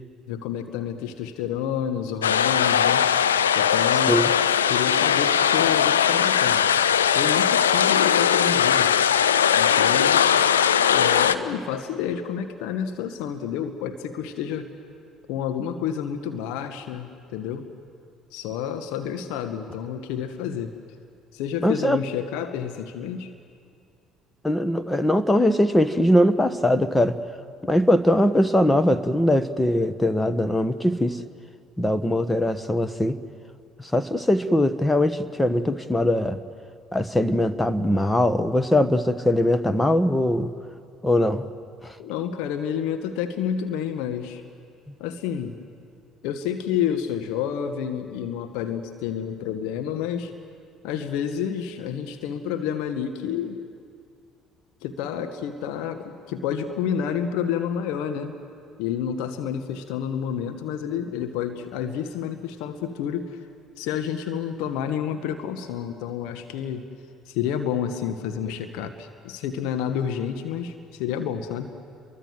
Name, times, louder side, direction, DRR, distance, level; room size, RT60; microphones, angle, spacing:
voice 1, 0.3-3.0 3.5-4.2 4.6-6.6 7.1-8.9 9.6-10.3 10.9-14.7 15.3-17.7 18.3-20.7 21.3-23.3 42.0-44.4 45.0-45.6 46.2-50.3 50.8-53.6 54.8-58.4 58.8-63.4 63.8-66.9 67.3-71.7, left 8 dB, 65° left, 7 dB, 1.4 m, -29 dB
sound 1, 2.2-11.4, left 8 dB, 85° left, 0.6 m, -20 dB
voice 2, 21.6-22.0 24.4-27.2 27.6-31.2 31.8-33.2 33.8-36.4 36.9-40.5 41.0-41.5, left 1 dB, 10° left, 11 dB, 1.4 m, -21 dB
30.0 x 23.5 x 7.9 m, 2.3 s
figure-of-eight pair, 55°, 0 cm